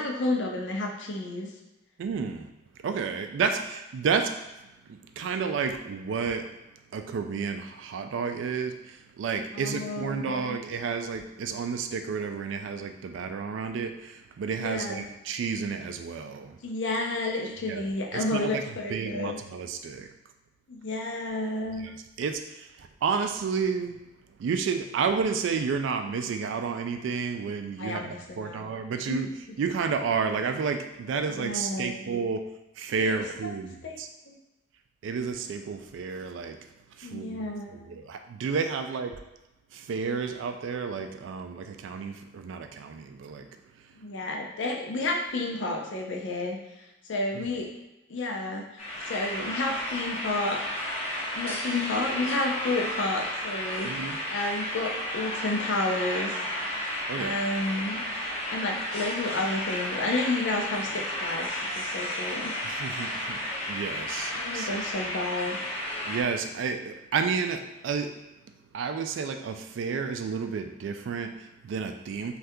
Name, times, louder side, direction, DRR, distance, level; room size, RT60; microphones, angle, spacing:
voice 1, 0.0-1.5 9.5-10.6 14.6-15.0 16.6-19.4 20.7-21.9 27.8-28.7 29.1-29.2 31.3-32.0 33.0-33.5 33.8-34.0 34.3-34.4 37.0-37.9 44.0-46.6 47.1-47.7 48.1-50.6 51.3-56.4 57.1-58.0 58.5-62.5 64.3-65.6, left 2 dB, 65° left, 2 dB, 0.5 m, -31 dB
voice 2, 2.0-2.5 2.8-4.3 4.9-6.5 6.9-16.6 17.7-17.8 18.1-18.6 18.9-20.1 21.8-24.0 24.4-29.3 29.6-32.5 32.8-34.1 35.0-36.7 37.0-39.2 39.7-43.5 47.3-47.5 53.8-54.2 57.1-57.4 62.6-64.8 65.8-68.1 68.7-72.4, right 5 dB, 70° right, 7 dB, 0.3 m, -31 dB
sound 1, 48.8-66.2, left 1 dB, 35° left, 0.8 m, -33 dB
2.7 x 2.4 x 3.4 m, 0.97 s
head